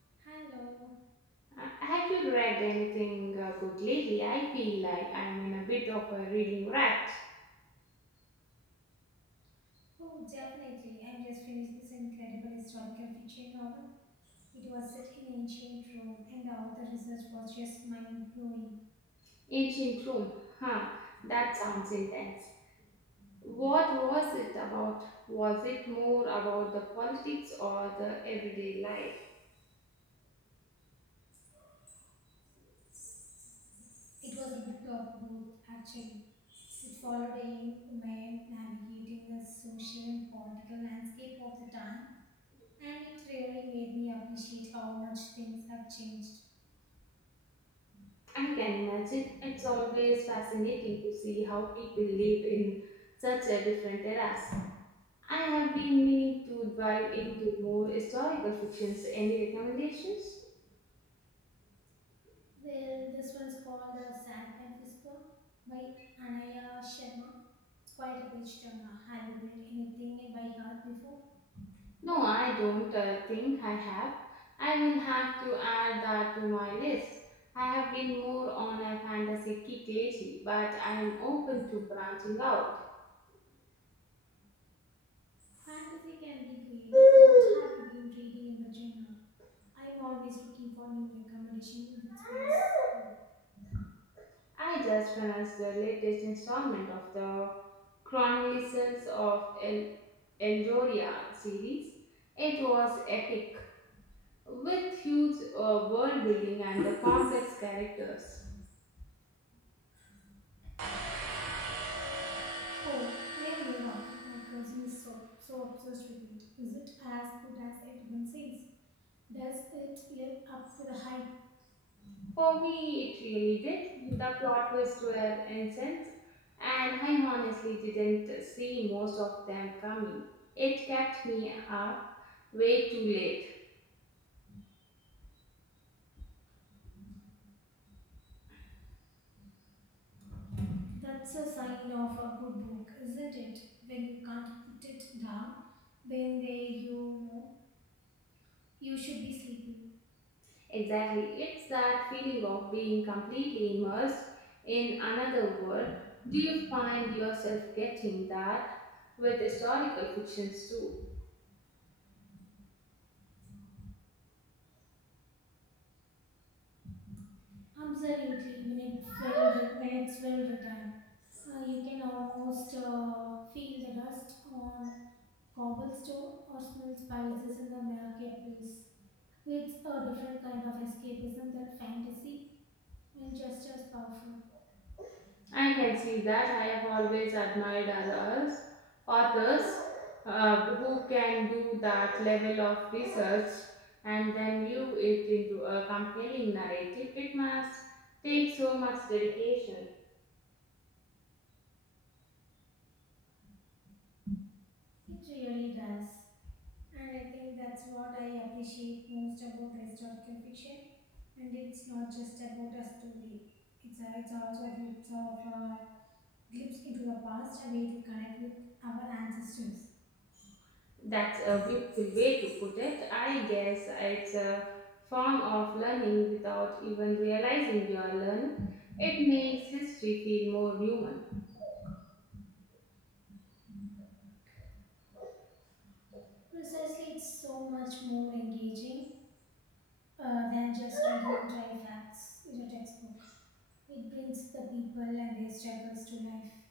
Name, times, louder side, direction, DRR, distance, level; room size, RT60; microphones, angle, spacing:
voice 1, 0.2-0.9 10.0-13.1 13.4-13.9 14.5-18.7 23.3-23.4 34.2-36.2 36.8-42.1 42.8-46.3 47.9-48.0 49.1-49.7 51.9-52.0 54.5-54.8 57.2-57.3 62.6-65.2 65.7-65.9 66.2-67.3 68.0-71.2 71.5-71.7 81.5-81.6 85.7-86.9 87.2-89.1 89.7-92.5 92.9-93.0 93.6-93.9 108.4-108.6 110.8-111.0 112.3-112.4 112.8-115.2 115.5-118.5 119.3-121.2 122.0-122.3 124.1-124.2 134.5-134.6 136.9-137.3 139.4-139.5 140.3-143.5 143.8-144.5 144.8-145.5 146.0-147.5 148.8-149.8 155.8-155.9 156.2-156.4 156.6-156.8 162.3-162.6 163.6-163.7 166.8-170.9 171.4-174.9 175.5-178.7 179.5-182.4 183.1-184.4 185.5-185.6 203.4-203.5 204.3-204.4 205.1-206.0 206.9-210.8 211.4-213.4 214.0-215.8 216.5-218.5 218.8-219.7 221.5-221.6 228.6-229.2 231.3-232.0 232.4-232.6 233.7-234.3 236.1-236.2 236.5-239.1 240.2-243.1 243.9-246.5, left 2 dB, 45° right, -5 dB, 0.6 m, -42 dB
voice 2, 1.6-7.2 19.5-20.9 21.2-22.3 23.4-25.0 25.3-29.1 35.9-36.0 36.5-36.6 48.3-52.8 53.2-54.4 55.3-60.3 72.0-74.1 74.6-77.1 77.5-82.7 86.9-87.7 92.1-93.0 94.6-97.5 98.1-99.8 100.4-101.8 102.4-103.6 104.5-108.4 122.4-126.0 126.6-130.2 130.6-132.0 132.5-133.5 150.7-154.2 154.6-155.9 156.2-158.7 159.2-160.9 169.1-169.6 185.0-185.1 185.5-188.5 189.1-193.6 194.0-197.7 198.2-199.8 221.0-224.7 225.1-228.5 229.0-231.2 231.6-231.7 235.1-235.3 240.9-241.4, equal, 15° left, -7 dB, 0.3 m, -31 dB
sound 1, 110.8-115.0, right 2 dB, 80° right, 0.3 m, -39 dB
2.1 x 2.0 x 3.0 m, 1.0 s
head